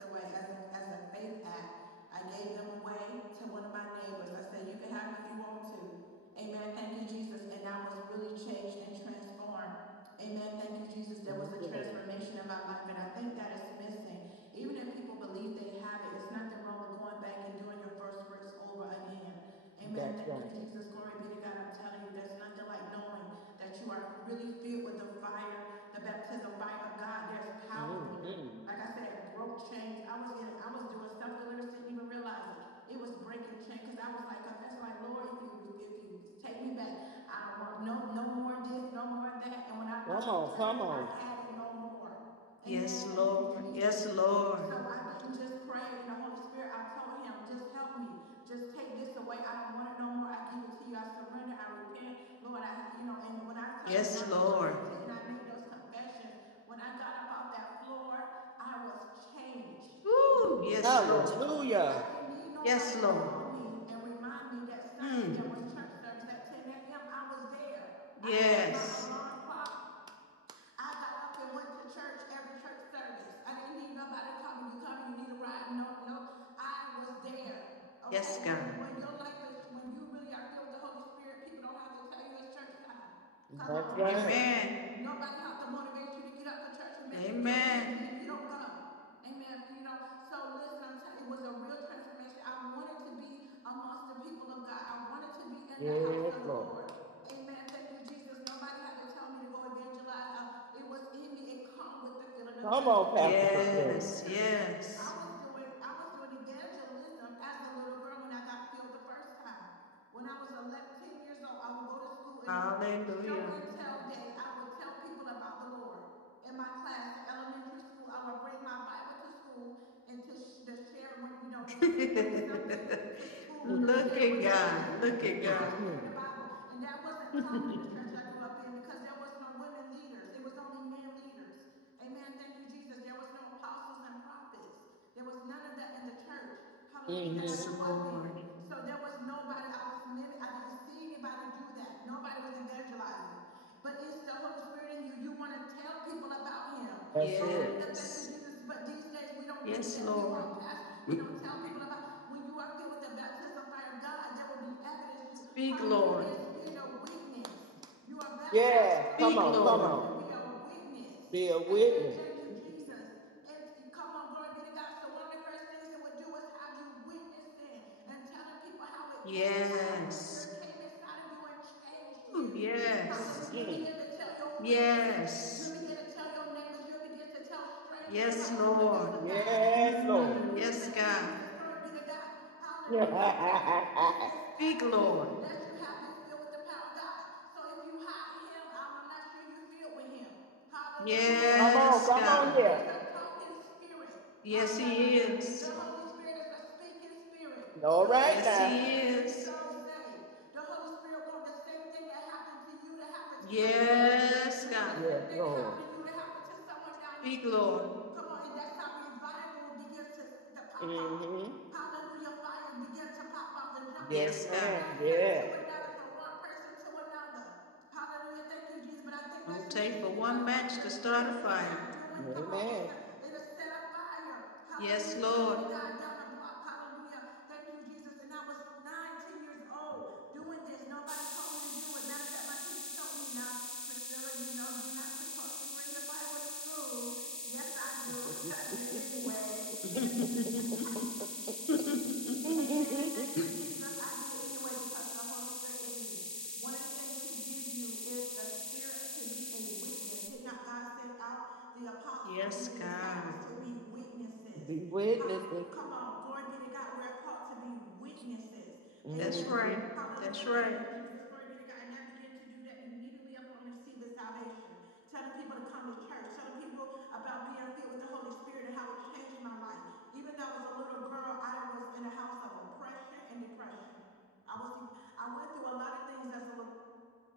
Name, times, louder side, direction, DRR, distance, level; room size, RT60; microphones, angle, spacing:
voice 1, 0.0-1.7 2.1-5.9 6.3-9.7 10.2-32.6 32.9-42.2 42.6-44.0 44.7-59.9 60.4-60.6 61.0-61.3 61.9-67.9 68.2-69.7 70.5-77.7 78.0-83.1 83.6-84.7 85.0-88.8 89.2-96.9 97.2-104.4 105.0-109.7 110.1-112.9 113.2-116.0 116.4-122.9 123.2-125.1 125.5-131.6 132.0-134.7 135.1-136.5 136.9-147.0 147.4-157.7 158.0-161.3 161.7-163.0 163.4-163.6 163.9-172.6 173.1-175.2 175.6-179.6 180.1-182.3 182.6-185.1 185.4-190.4 190.7-191.6 191.9-194.1 194.5-195.3 195.6-197.7 198.0-204.1 204.6-207.7 208.1-211.3 211.7-214.2 214.5-217.5 217.9-230.1 230.3-233.6 233.8-239.8 242.5-246.2 246.5-254.7 255.1-255.4 255.7-259.5 259.9-264.8 265.1-274.1 274.5-276.6, right 2 dB, 85° right, -3 dB, 2.7 m, -44 dB
voice 2, 20.0-20.5 27.8-28.6 40.1-41.1 60.8-62.0 83.7-84.3 95.8-96.6 102.6-103.3 103.7-104.0 123.7-123.8 125.2-125.5 125.8-126.0 137.1-137.6 147.1-147.7 158.5-160.0 161.3-162.2 173.5-173.8 179.2-180.3 182.9-184.3 191.6-192.8 197.8-198.7 205.0-205.7 210.8-211.5 214.1-215.5 222.2-222.9 239.2-239.3 241.4-241.6 242.4-243.3 254.5-255.6 259.0-259.8, right 3 dB, 20° right, 7 dB, 0.4 m, -30 dB
voice 3, 42.7-44.7 53.9-54.8 60.0-61.3 62.6-63.2 65.0-65.4 68.2-69.0 78.1-78.7 84.0-84.7 87.1-87.9 103.2-105.0 112.5-113.5 121.8-123.0 123.6-125.8 127.3-127.8 137.2-138.5 147.2-147.9 149.6-150.4 151.1-151.2 155.6-156.3 159.2-159.9 169.2-170.4 171.9-173.1 174.6-175.7 178.1-179.1 179.7-181.4 184.6-185.3 191.0-192.5 194.4-195.4 198.3-199.3 203.4-205.0 207.2-207.9 214.1-214.8 219.5-221.8 224.8-225.6 239.8-241.1 241.7-242.6 243.4-243.5 252.3-252.5 252.8-253.3 259.2-259.8 260.2-260.8, left 3 dB, 75° left, 7 dB, 0.9 m, -31 dB
sound 1, 231.1-250.3, left 1 dB, 5° left, 0.8 m, -42 dB
8.9 x 7.9 x 8.8 m, 2.5 s
head